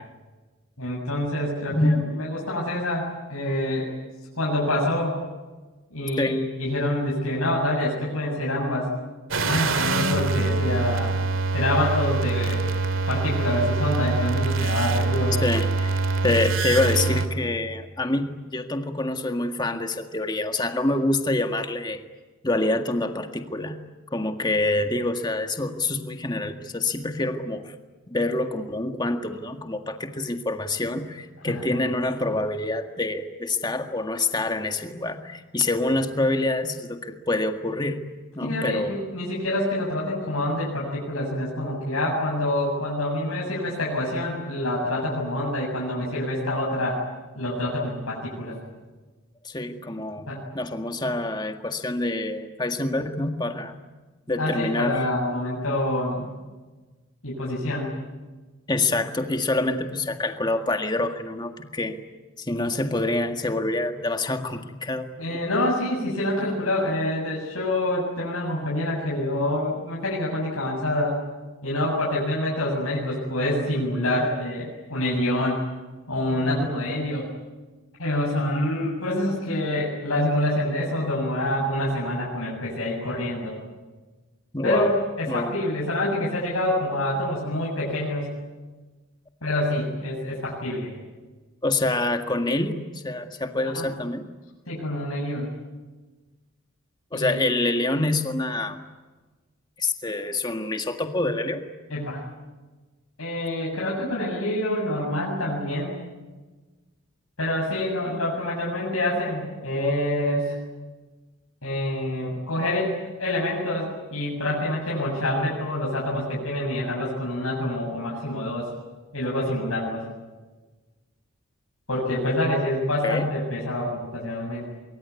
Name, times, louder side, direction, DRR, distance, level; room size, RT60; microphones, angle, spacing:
voice 1, 0.8-3.9 4.4-5.2 5.9-8.9 9.4-11.2 11.5-12.6 13.1-15.3 31.5-31.6 38.4-47.0 47.4-48.6 50.3-50.4 54.4-56.3 57.2-58.0 65.2-71.2 71.6-75.6 76.1-77.3 78.0-83.6 84.6-84.9 85.2-88.3 89.4-90.9 93.6-93.9 94.7-95.5 97.1-97.5 101.9-102.2 103.2-105.9 107.4-110.6 111.6-112.9 113.2-118.7 119.1-120.0 121.9-124.7, left 1 dB, 85° left, -4 dB, 7.7 m, -26 dB
voice 2, 1.7-2.0 6.2-6.4 15.4-22.0 22.4-23.8 24.1-27.7 28.1-38.0 38.4-39.0 49.4-50.3 50.5-53.7 54.3-55.0 58.7-62.0 62.4-65.1 84.5-84.9 85.3-85.6 91.6-94.3 97.1-98.8 99.8-101.6 123.0-123.3, left 2 dB, 20° left, 5 dB, 1.9 m, -26 dB
sound 1, 9.3-17.3, right 3 dB, 70° right, 2.4 m, -24 dB
25.0 x 24.0 x 9.7 m, 1.2 s
head